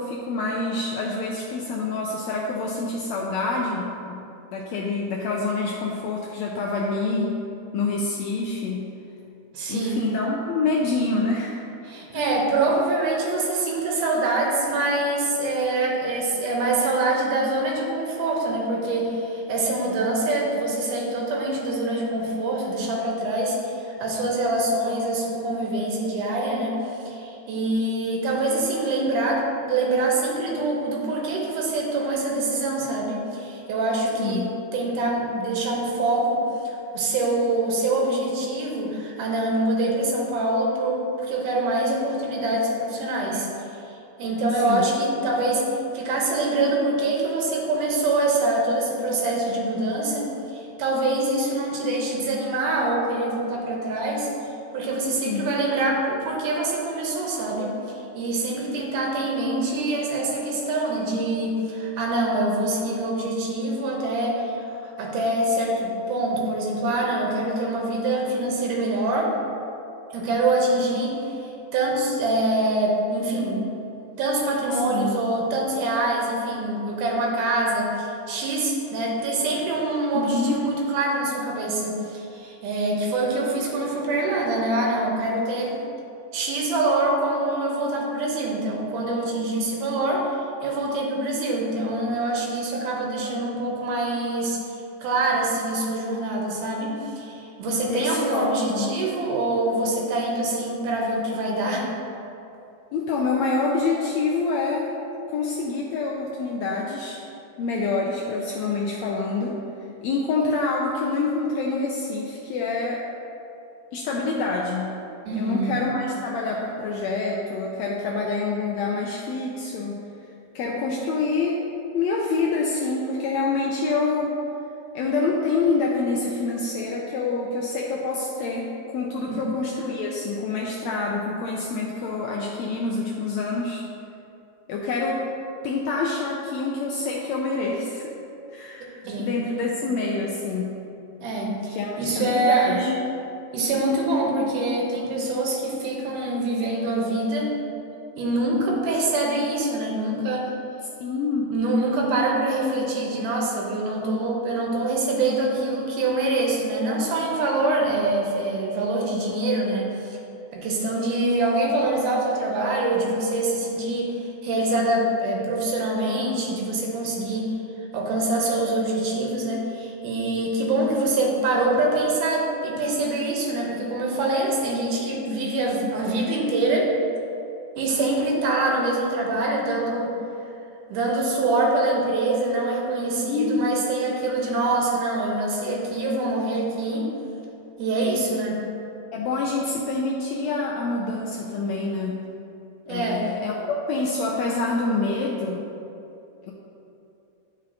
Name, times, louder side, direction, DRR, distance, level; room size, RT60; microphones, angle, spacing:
voice 1, 0.0-4.2 4.5-7.3 7.7-8.9 9.7-11.6 12.1-12.2 34.2-34.5 44.5-44.8 55.3-55.5 74.7-75.2 80.1-80.6 97.7-98.9 102.9-104.9 105.3-107.2 107.6-109.6 110.0-113.0 113.9-115.0 115.4-120.0 120.5-121.7 121.9-124.3 124.9-133.8 134.7-135.3 135.6-138.1 138.5-140.8 141.7-142.9 151.0-151.5 183.1-183.7 189.1-192.2 192.9-195.6, left 3 dB, 80° left, -2 dB, 1.6 m, -26 dB
voice 2, 9.5-10.0 11.9-34.5 34.7-43.5 44.2-45.6 45.9-54.3 54.7-69.3 70.1-73.7 74.2-85.8 86.3-90.3 90.6-94.6 95.0-101.9 115.3-115.7 129.3-129.4 139.0-139.3 141.2-142.9 143.5-147.5 148.2-150.5 151.5-160.2 160.5-167.5 167.9-176.9 177.8-180.1 180.9-187.1 187.8-188.6 192.9-193.3, right 2 dB, 80° right, -1 dB, 2.5 m, -25 dB
10.5 x 5.1 x 2.8 m, 2.8 s
omnidirectional pair, 3.6 m